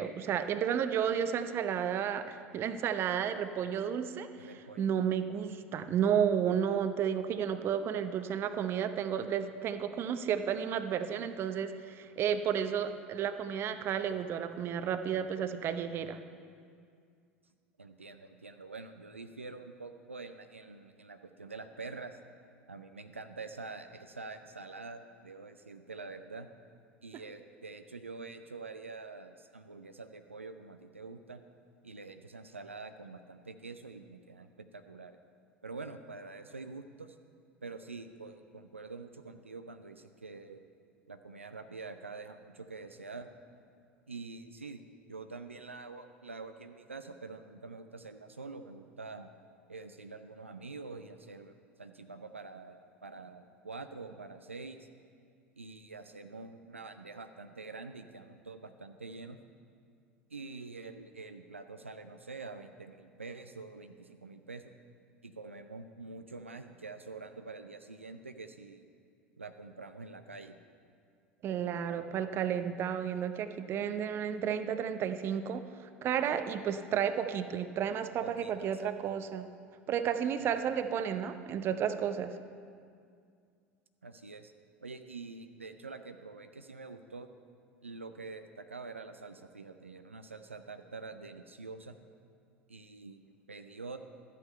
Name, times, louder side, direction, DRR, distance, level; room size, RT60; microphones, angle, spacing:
voice 1, 0.0-16.2 27.1-27.2 71.4-79.5 79.9-82.4, right 8 dB, 35° right, 11 dB, 0.6 m, -32 dB
voice 2, 4.4-4.9 17.8-22.2 22.7-26.5 27.0-31.4 31.8-35.2 35.6-37.2 37.6-40.6 41.1-43.3 44.1-44.8 45.1-49.3 49.7-54.9 55.6-59.4 60.3-64.7 65.2-68.9 69.4-70.6 78.2-78.9 80.4-80.6 84.0-84.5 84.8-87.3 87.8-92.0 92.7-93.2 93.5-94.0, right 3 dB, 85° right, 8 dB, 0.4 m, -46 dB
13.0 x 8.3 x 5.5 m, 2.3 s
figure-of-eight pair, 75°, 7 cm